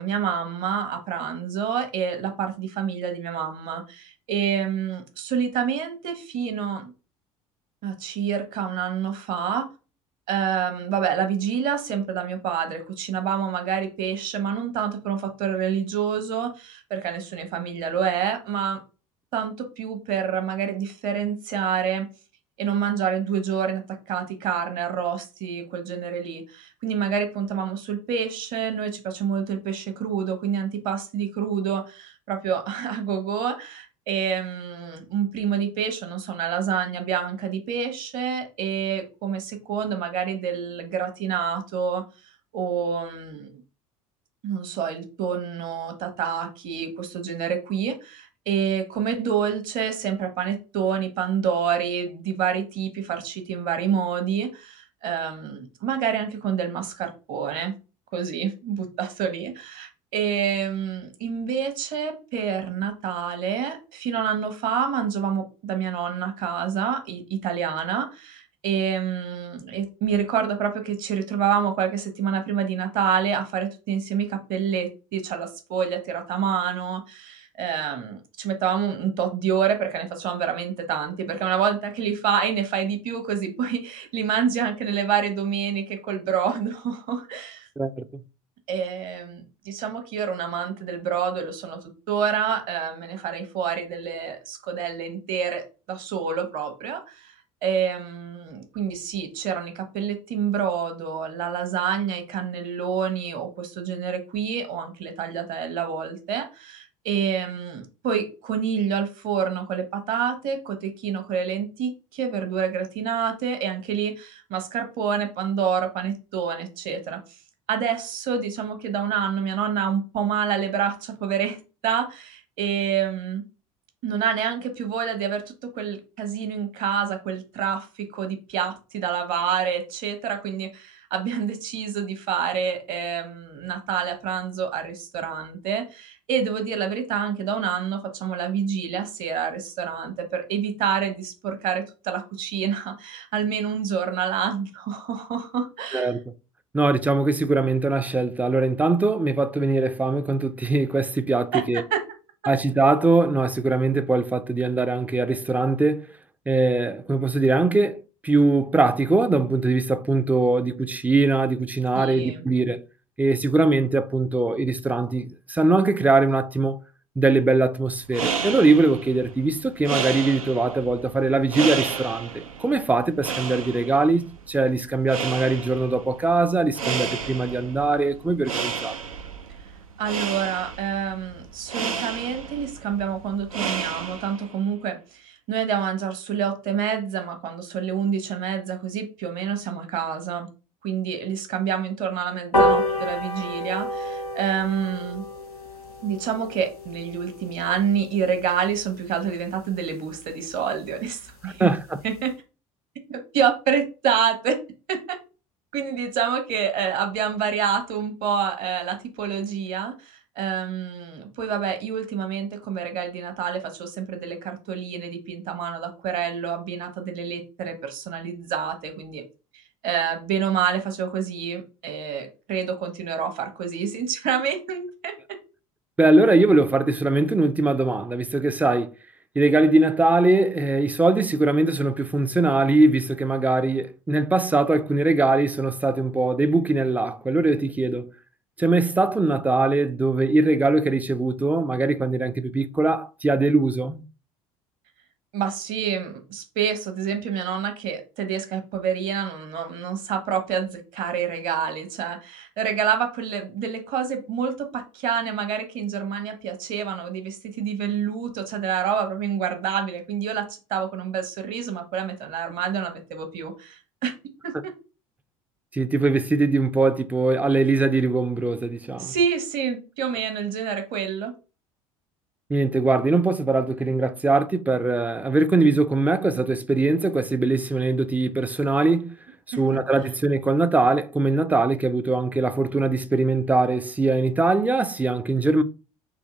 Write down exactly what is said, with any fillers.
mia mamma a pranzo e la parte di famiglia di mia mamma. Ehm, solitamente fino a circa un anno fa, ehm, vabbè la vigilia sempre da mio padre, cucinavamo magari pesce, ma non tanto per un fattore religioso, perché nessuno in famiglia lo è, ma tanto più per magari differenziare e non mangiare due giorni attaccati carne, arrosti, quel genere lì. Quindi magari puntavamo sul pesce, noi ci piace molto il pesce crudo, quindi antipasti di crudo proprio a gogò, ehm, un primo di pesce, non so, una lasagna bianca di pesce e come secondo magari del gratinato o, mhmm, non so, il tonno tataki, questo genere qui. E come dolce sempre panettoni, pandori di vari tipi, farciti in vari modi, ehm, magari anche con del mascarpone, così buttato lì. Ehm, invece per Natale, fino a un anno fa mangiavamo da mia nonna a casa, i italiana, ehm, e mi ricordo proprio che ci ritrovavamo qualche settimana prima di Natale a fare tutti insieme i cappelletti, cioè la sfoglia tirata a mano, ehm, ci mettevamo un un tot di ore perché ne facevamo veramente tanti, perché una volta che li fai ne fai di più, così poi li mangi anche nelle varie domeniche col brodo. Certo. Ehm, diciamo che io ero un'amante del brodo e lo sono tuttora, ehm, me ne farei fuori delle scodelle intere da solo proprio. Ehm, quindi sì, c'erano i cappelletti in brodo, la lasagna, i cannelloni o questo genere qui, o anche le tagliatelle a volte. Ehm, poi coniglio al forno con le patate, cotechino con le lenticchie, verdure gratinate e anche lì mascarpone, pandoro, panettone, eccetera. Adesso diciamo che da un anno mia nonna ha un po' male alle braccia, poveretta, ehm, non ha neanche più voglia di aver tutto quel casino in casa, quel traffico di piatti da lavare, eccetera, quindi abbiam deciso di fare, ehm, Natale a pranzo al ristorante e devo dir la verità anche da un anno facciamo la vigilia a sera al ristorante per evitare di sporcare tutta la cucina almeno un giorno all'anno. Certo. No, diciamo che sicuramente è una scelta. Allora intanto mi hai fatto venire fame con tutti questi piatti che hai citato. No, sicuramente poi il fatto di andare anche al ristorante, ehm, come posso dire, è anche più pratico da un punto di vista appunto di cucina, di cucinare, di Sì, pulire e sicuramente appunto i ristoranti sanno anche creare un attimo delle belle atmosfere. E allora io volevo chiederti, visto che magari vi ritrovate a volte a fare la vigilia al ristorante, come fate per scambiarvi i regali? Cioè li scambiate magari il giorno dopo a casa, li scambiate prima di andare, come vi organizzate? allora, ehm, solitamente li scambiamo quando torniamo, tanto comunque noi andiamo a mangiar sulle otto e mezza, ma quando son le undici e mezza così più o meno siamo a casa, quindi li scambiamo intorno alla mezzanotte della vigilia. Ehm, diciamo che negli ultimi anni i regali son più che altro diventate delle buste di soldi onestamente, più apprezzate. Quindi diciamo che, ehm, abbiam variato un po', ehm, la tipologia. Ehm, poi vabbè, io ultimamente come regali di Natale facevo sempre delle cartoline dipinte a mano ad acquerello, abbinate a delle lettere personalizzate, quindi, ehm, bene o male facevo così e credo continuerò a far così sinceramente. Beh, allora io volevo farti solamente un'ultima domanda, visto che sai, i regali di Natale, ehm, i soldi sicuramente sono più funzionali, visto che magari nel passato alcuni regali sono stati un po' dei buchi nell'acqua. Allora io ti chiedo, c'è mai stato un Natale dove il regalo che hai ricevuto, magari quando eri anche più piccola, ti ha deluso? Ma sì, mhmm, spesso, ad esempio mia nonna che tedesca è poverina, non non non sa proprio azzeccare i regali, cioè regalava quelle delle cose molto pacchiane, magari che in Germania piacevano, dei vestiti di velluto, cioè della roba proprio inguardabile, quindi io l'accettavo con un bel sorriso, ma poi la mettevo nell'armadio e non la mettevo più. Sì, tipo i vestiti di un po' tipo alla Elisa di Rigombrosa, diciamo. Sì, sì, più o meno il genere è quello. Niente, guardi, non posso far altro che ringraziarti per eh, aver condiviso con me questa tua esperienza, questi bellissimi aneddoti personali su una tradizione col Natale, come il Natale, che hai avuto anche la fortuna di sperimentare sia in Italia, sia anche in Germania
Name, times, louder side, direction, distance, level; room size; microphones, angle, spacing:
voice 1, 0.0-6.9 7.8-9.7 10.3-18.8 19.3-22.1 22.6-23.8 24.1-42.0 42.5-43.6 44.4-57.7 58.1-87.7 88.7-91.8 92.1-97.3 97.6-117.2 117.7-123.4 124.0-146.1 151.5-152.0 161.9-162.5 180.0-190.5 190.8-195.2 196.0-201.7 202.0-202.3 203.1-204.6 204.9-205.2 205.7-219.2 219.8-225.1 245.3-264.1 264.4-264.7 269.0-271.3 279.5-279.6, right 8 dB, 50° right, 1.2 m, -27 dB
voice 2, 87.8-88.2 145.9-146.2 146.7-151.8 152.5-156.1 156.5-162.8 163.2-166.8 167.2-179.0 201.6-201.8 226.0-228.9 229.4-238.1 238.6-244.0 265.7-269.2 272.5-279.1 279.5-285.6, right 3 dB, 10° right, 0.4 m, -21 dB
sound 1, 167.9-184.5, right 6 dB, 80° right, 0.5 m, -32 dB
sound 2, 192.5-199.3 199.7-199.8 200.1-200.2 200.5-200.6 200.9-201.0 201.3-201.6 202.0-202.1, equal, 85° left, 1.4 m, -28 dB
4.1 x 2.8 x 3.8 m
figure-of-eight pair, 60°, 18 cm